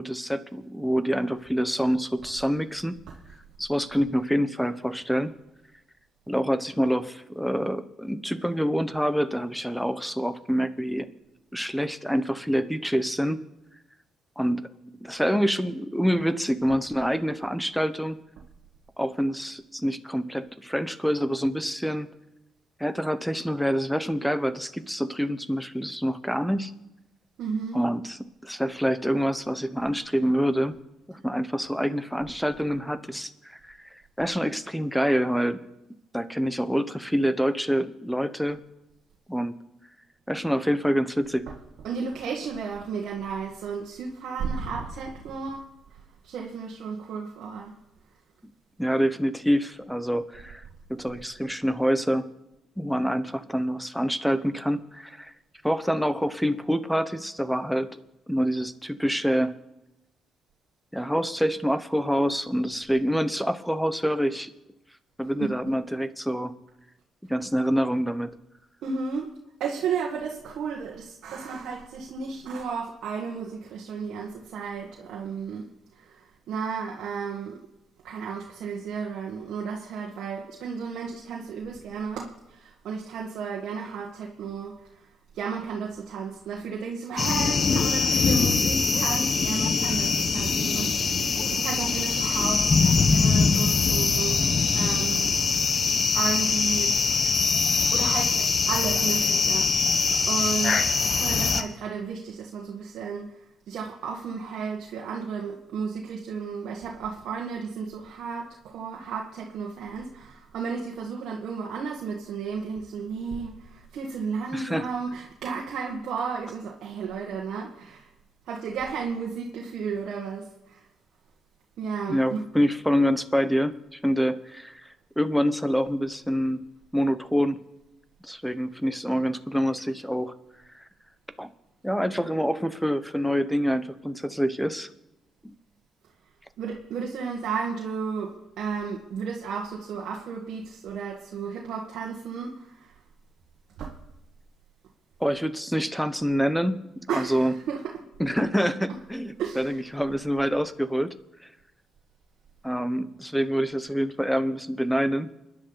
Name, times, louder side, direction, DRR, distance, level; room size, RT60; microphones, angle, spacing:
voice 1, 0.0-3.0 3.6-5.3 6.3-11.1 11.5-13.4 14.4-14.7 15.0-18.2 19.0-22.1 22.8-26.7 27.7-30.8 31.1-33.8 34.2-35.6 36.1-38.6 39.3-39.5 40.3-41.5 48.8-50.6 50.9-52.3 52.8-55.3 55.6-58.0 58.3-59.6 60.9-64.5 65.2-66.5 67.3-68.3 114.5-114.9 122.1-126.6 126.9-127.6 128.2-130.3 130.7-130.8 131.4-131.5 131.8-134.9 135.4-135.5 145.2-147.5 148.2-151.2 152.6-155.3, equal, ahead, 12 dB, 1.1 m, -26 dB
voice 2, 27.4-27.8 41.8-45.7 46.2-47.7 65.4-65.5 68.8-69.3 69.6-75.7 76.0-76.2 76.5-77.6 78.0-84.7 85.3-94.4 94.7-95.4 96.1-97.4 97.9-99.7 100.3-103.3 103.7-118.0 118.5-120.8 121.8-122.4 136.6-142.5 142.8-142.9 143.8-143.9 147.1-147.4 147.7-147.8 149.4-149.7, right 5 dB, 75° right, -1 dB, 1.7 m, -33 dB
sound 1, 87.2-101.6, left 5 dB, 40° left, 1.0 m, -23 dB
29.0 x 10.5 x 4.1 m, 0.92 s
cardioid pair, 90°, 0 cm